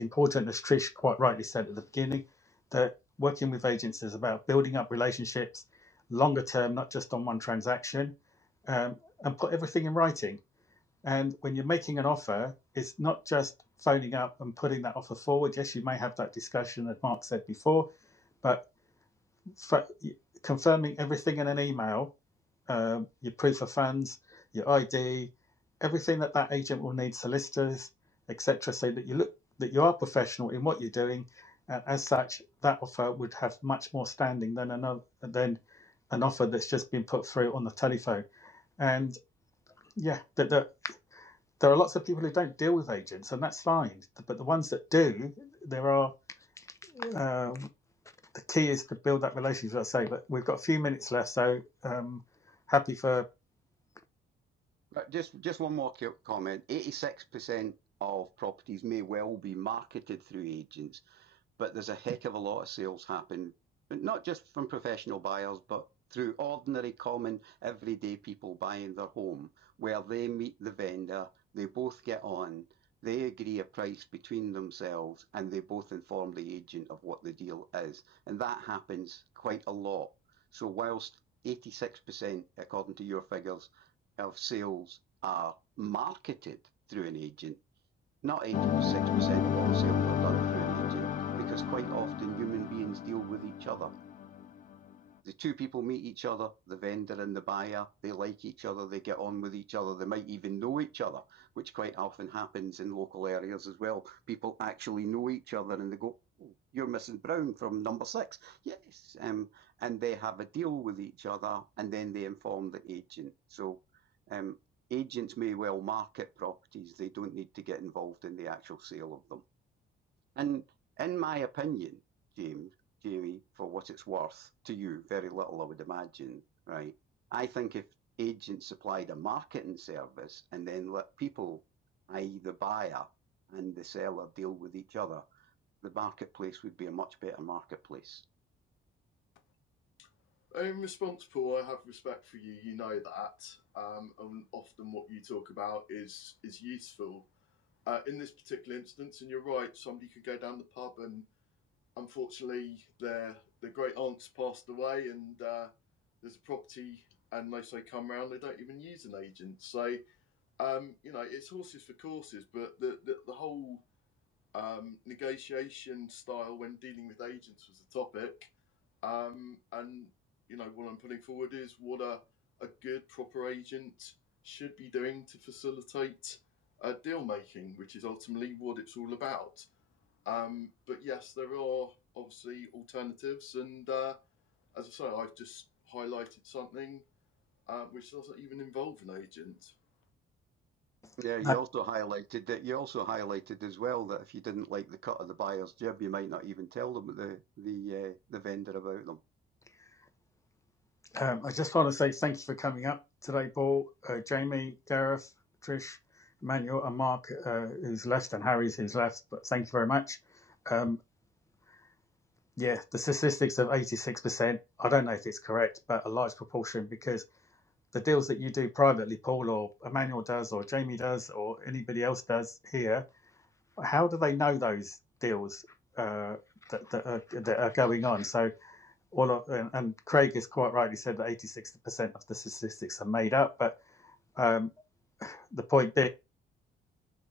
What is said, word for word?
important, as Trish quite rightly said at the beginning, that working with agents is about building up relationships longer term, not just on one transaction, um, and put everything in writing. And when you're making an offer, it's not just phoning up and putting that offer forward. Yes, you may have that discussion, as Mark said before, but for confirming everything in an email, um, your proof of funds, your I D, everything that that agent will need, solicitors, et cetera, so that you look that you are professional in what you're doing. And as such, that offer would have much more standing than another than an offer that's just been put through on the telephone. And yeah, the, the, there are lots of people who don't deal with agents, and that's fine. But the ones that do, there are. Um, the key is to build that relationship, as I say. But we've got a few minutes left, so um, happy for. Just, just one more comment. eighty-six percent of properties may well be marketed through agents, but there's a heck of a lot of sales happen, not just from professional buyers, but through ordinary, common, everyday people buying their home, where they meet the vendor, they both get on, they agree a price between themselves, and they both inform the agent of what the deal is. And that happens quite a lot. So whilst eighty-six percent, according to your figures, of sales are marketed through an agent, not eighty-six percent of all sales are done through an agent, because quite often human beings deal with each other. The two people meet each other, the vendor and the buyer, they like each other, they get on with each other, they might even know each other, which quite often happens in local areas as well. People actually know each other and they go, oh, you're Missus Brown from number six. Yes. Um, and they have a deal with each other, and then they inform the agent. So um, agents may well market properties, they don't need to get involved in the actual sale of them. And in my opinion, James, Jamie, for what it's worth to you, very little I would imagine, right? I think if agents supplied a marketing service and then let people, that is the buyer and the seller, deal with each other, the marketplace would be a much better marketplace. In response, Paul, I have respect for you, you know that, um, and often what you talk about is, is useful. Uh, in this particular instance, and you're right, somebody could go down the pub and unfortunately, their their great aunt's passed away, and uh, there's a property, and they say come round. They don't even use an agent. So, um, you know, it's horses for courses. But the the, the whole um, negotiation style when dealing with agents was the topic. Um, and you know what I'm putting forward is what a a good proper agent should be doing to facilitate uh, deal making, which is ultimately what it's all about. Um, but yes, there are obviously alternatives, and uh, as I say, I've just highlighted something uh, which doesn't even involve an agent. Yeah, you also highlighted that. You also highlighted as well that if you didn't like the cut of the buyer's jib, you might not even tell them the the uh, the vendor about them. Um, I just want to say thank you for coming up today, Paul, uh, Jamie, Gareth, Trish, Emmanuel and Mark, uh, who's left, and Harry's who's left, but thank you very much. Um, yeah, the statistics of eighty-six percent, I don't know if it's correct, but a large proportion, because the deals that you do privately, Paul, or Emmanuel does, or Jamie does, or anybody else does here, how do they know those deals uh, that, that, are, that are going on? So, all of, and, and Craig has quite rightly said that eighty-six percent of the statistics are made up, but um, the point being,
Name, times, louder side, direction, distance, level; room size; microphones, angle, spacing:
voice 1, 0.0-2.2 2.7-2.9 3.2-5.6 6.1-8.1 8.7-10.4 11.0-13.5 13.8-17.8 18.4-18.6 19.5-20.1 20.4-22.1 22.7-25.3 25.8-27.9 28.3-29.3 29.6-35.6 36.1-38.5 38.8-39.2 40.0-41.3 41.6-46.1 46.8-47.7 48.5-52.2 52.7-53.2 191.4-191.6 201.1-205.3 205.6-206.0 206.4-210.2 210.7-211.0 212.6-217.2 217.9-223.0 223.8-225.6 226.0-226.4 226.7-228.8 229.1-233.7 234.4-234.7 235.2-236.1, left 3 dB, 15° left, 0.7 m, -30 dB
voice 2, 54.9-57.7 58.0-63.5 63.9-65.8 66.1-71.3 71.5-72.7 73.0-80.1 80.5-81.1 81.4-83.9 84.2-86.6 86.9-87.6 88.2-91.1 91.4-93.9 95.2-106.1 106.4-113.8 114.3-114.6 114.9-119.4 120.4-120.6 121.0-122.0 122.4-122.7 123.0-126.9 127.3-127.8 128.2-131.6 132.1-133.1 133.5-135.2 135.8-138.2 191.2-199.2, right 10 dB, 55° right, 0.4 m, -37 dB
sound 1, 88.5-94.5, left 9 dB, 40° left, 0.4 m, -31 dB
voice 3, 140.5-147.2 147.9-151.2 152.0-155.7 156.2-157.0 157.3-160.0 160.6-163.8 164.5-168.3 169.0-170.1 170.5-172.2 172.6-174.1 174.4-176.4 176.8-179.7 180.3-184.2 184.7-187.0 187.7-189.7, left 8 dB, 80° left, 0.7 m, -40 dB
3.9 x 3.1 x 3.3 m
cardioid pair, 90°, 20 cm